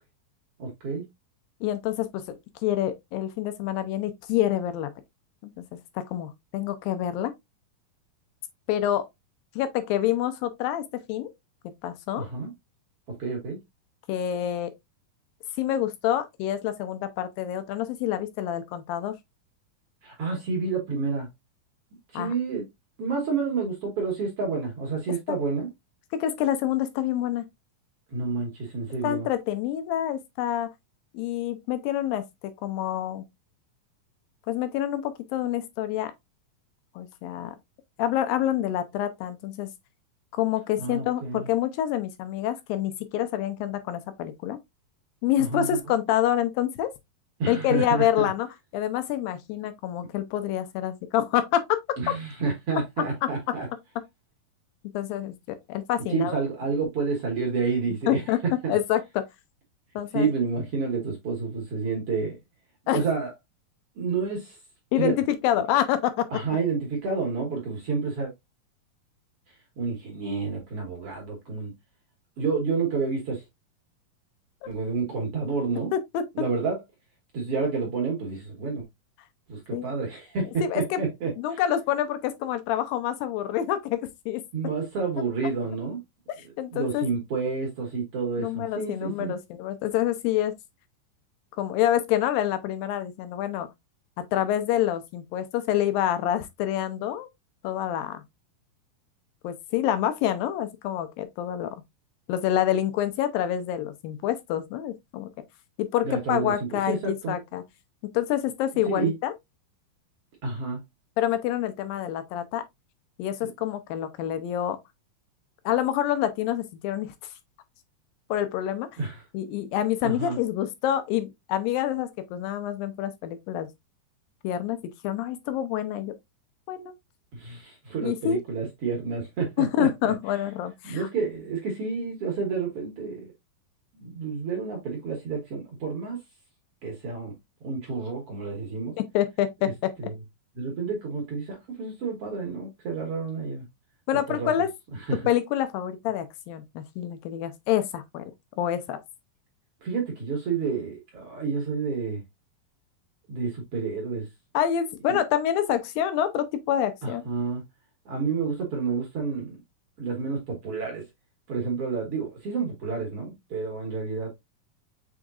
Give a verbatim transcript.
Ok. Y entonces, pues quiere, el fin de semana viene y quiere ver la peli. Entonces está como, tengo que verla. Pero fíjate que vimos otra este fin que pasó, Ajá. Ok, ok. que sí me gustó y es la segunda parte de otra. No sé si la viste, la del contador. Ah, sí, vi la primera. Ah, Sí, más o menos me gustó, pero sí está buena. O sea, sí está está. buena. ¿Qué crees que la segunda está bien buena? No manches, en Está serio. entretenida, está... Y metieron este como... Pues metieron un poquito de una historia, o sea, hablan, hablan de la trata, entonces como que Ah, ok. siento, porque muchas de mis amigas que ni siquiera sabían qué onda con esa película, mi Ajá. esposo es contador, entonces él quería verla, ¿no? Y además se imagina como que él podría ser así como... Entonces, este, él Sí, pues fascinado. algo, algo puede salir de ahí, dice. Exacto. Sí, Entonces, pues me imagino que tu esposo pues se siente, o sea, no es, fíjate, identificado. ajá, identificado, ¿no? Porque pues, siempre es un ingeniero, que un abogado, que un... Yo, yo nunca había visto así, un contador, ¿no? La verdad. Entonces ya ahora que lo ponen, pues dices, bueno, pues qué Sí. padre. Sí, es que nunca los pone porque es como el trabajo más aburrido que existe. Más aburrido, ¿no? Los Entonces, impuestos y todo eso. números Sí, y sí, sí. números y números. Entonces, sí es como, ya ves que no, en la primera dicen, bueno, a través de los impuestos él iba rastreando toda la, pues sí, la mafia, ¿no? Así como que todo lo, los de la delincuencia a través de los impuestos, ¿no? Es como que, ¿y por qué A través de pagó los impuestos. acá Sí, y quiso exacto. acá? Entonces, esta es Sí, igualita, ajá. pero metieron el tema de la trata y eso es como que lo que le dio, a lo mejor los latinos se sintieron identificados por el problema y, y a mis amigas Ajá. les gustó y amigas de esas que pues nada más ven puras películas tiernas y dijeron, no, estuvo buena y yo, bueno, y Puras sí, películas tiernas. bueno, Rob, No, es que, es que sí, o sea, de repente, pues, ver una película así de acción, por más que sea un, un churro, como le decimos, este, de repente como que dice, ah, pues estuvo padre, ¿no? Que se agarraron ahí a, a bueno, pero ¿cuál es torrazos. tu película favorita de acción? Así la que digas, esa fue, la- o esas. Fíjate que yo soy de, ay, yo soy de, de superhéroes. Ay, es, bueno, también es acción, ¿no? Otro tipo de acción. Ajá. A mí me gusta, pero me gustan las menos populares. Por ejemplo, las, digo, sí son populares, ¿no? Pero en realidad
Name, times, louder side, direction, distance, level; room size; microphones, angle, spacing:
voice 1, 0.6-1.0 12.2-12.5 13.2-13.6 20.0-21.3 22.1-22.6 23.0-25.7 28.1-29.3 40.8-41.5 45.4-45.8 47.4-48.3 52.0-53.7 56.1-58.8 60.1-62.4 62.9-63.3 63.9-64.6 65.0-65.1 66.3-68.3 69.8-71.7 72.4-73.4 74.6-75.9 76.3-76.8 77.3-78.8 79.5-81.6 84.5-86.0 86.7-89.3 106.0-107.4 108.9-109.1 110.4-110.8 113.4-113.5 119.0-119.2 120.0-120.4 127.3-130.1 130.8-133.3 133.9-136.2 136.8-137.3 137.6-139.0 140.0-140.1 140.5-143.7 144.1-144.5 145.1-145.2 149.8-152.2 153.3-154.3 155.1-155.2 157.0-157.6 158.0-159.6 160.0-161.0 161.5-164.3, right 4 dB, 55° right, 1.7 m, -29 dB
voice 2, 1.6-2.4 2.6-4.9 5.4-7.3 8.7-9.0 9.6-11.3 11.8-12.3 14.1-14.7 15.6-19.1 22.1-22.3 25.3-25.4 26.1-27.5 29.0-30.7 31.1-33.2 34.5-36.1 37.0-37.6 38.0-39.7 40.3-44.6 45.2-46.9 47.5-48.5 48.7-52.0 54.8-56.4 58.1-58.4 58.7-59.2 60.0-60.3 62.9-63.0 64.9-66.2 74.6-74.7 75.9-76.2 79.7-79.9 80.6-81.0 81.4-84.4 86.6-87.1 88.4-90.5 91.6-93.7 94.3-97.3 97.6-98.2 99.4-101.8 102.3-105.3 105.8-107.6 108.0-109.3 111.2-112.6 113.2-114.8 115.7-117.1 118.3-118.9 119.3-123.7 124.4-126.2 126.7-126.9 128.0-128.4 129.6-131.1 139.1-139.9 144.1-144.7 145.3-148.2 148.6-149.0 154.5-157.2, left 11 dB, 85° left, 2.5 m, -27 dB
6.3 x 3.6 x 2.4 m
omnidirectional pair, 4.1 m